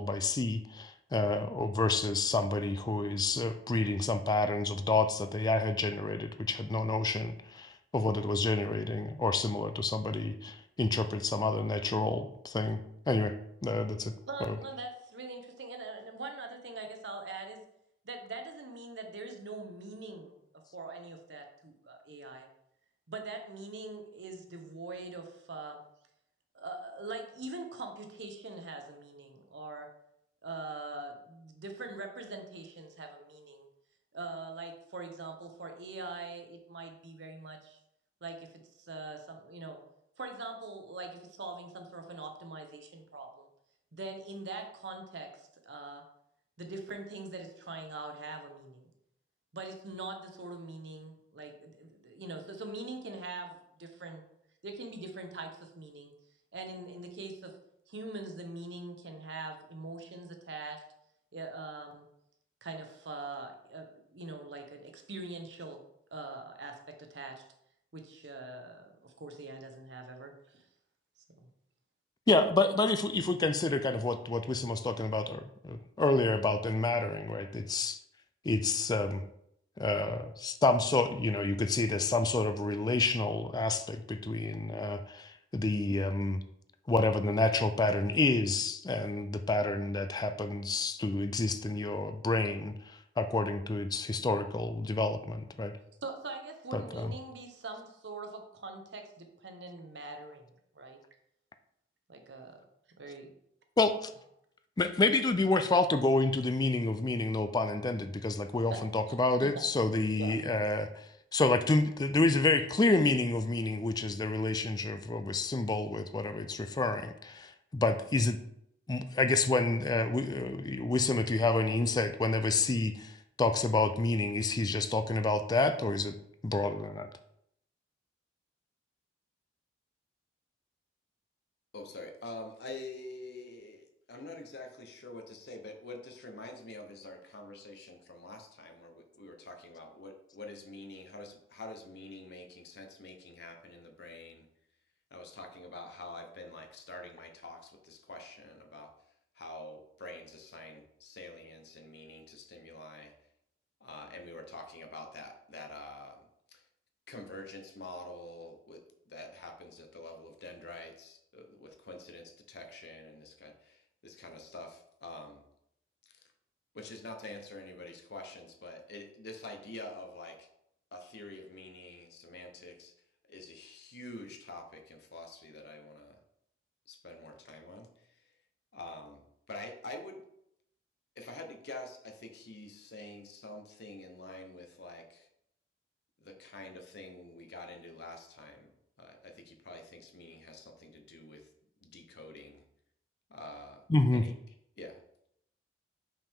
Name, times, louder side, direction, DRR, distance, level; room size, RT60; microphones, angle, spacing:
voice 1, 0.0-13.4 13.6-14.2 14.5-14.6 72.3-78.0 78.4-79.2 79.8-86.4 86.9-95.8 96.7-97.1 103.8-104.1 104.8-111.1 111.3-118.4 118.9-123.1 123.4-126.2 126.4-127.1 193.9-194.3, left 3 dB, 25° left, 10 dB, 0.4 m, -29 dB
voice 2, 14.3-17.6 18.0-20.4 20.7-22.5 23.1-25.8 26.5-29.9 30.4-33.7 34.1-37.8 38.2-39.8 40.2-43.5 43.9-46.0 46.6-48.9 49.5-54.2 54.6-56.1 56.5-57.6 57.9-60.8 61.3-62.1 62.6-65.8 66.1-67.4 67.9-70.6 71.3-71.5 96.0-100.5 100.7-101.0 102.1-102.6 102.9-103.3 108.7-108.8 109.1-109.2 110.2-110.3, right 3 dB, 80° right, 5 dB, 0.9 m, -43 dB
voice 3, 131.7-144.5 145.1-148.9 149.4-153.1 153.8-156.6 157.1-165.4 166.7-170.5 170.9-172.9 173.3-176.2 176.9-177.9 178.7-180.2 181.2-185.3 186.2-188.7 189.0-191.5 191.8-192.6 193.3-193.8 194.1-194.3 194.8-195.0, left 2 dB, 65° left, 6 dB, 0.9 m, -47 dB
5.6 x 5.0 x 3.6 m, 0.75 s
head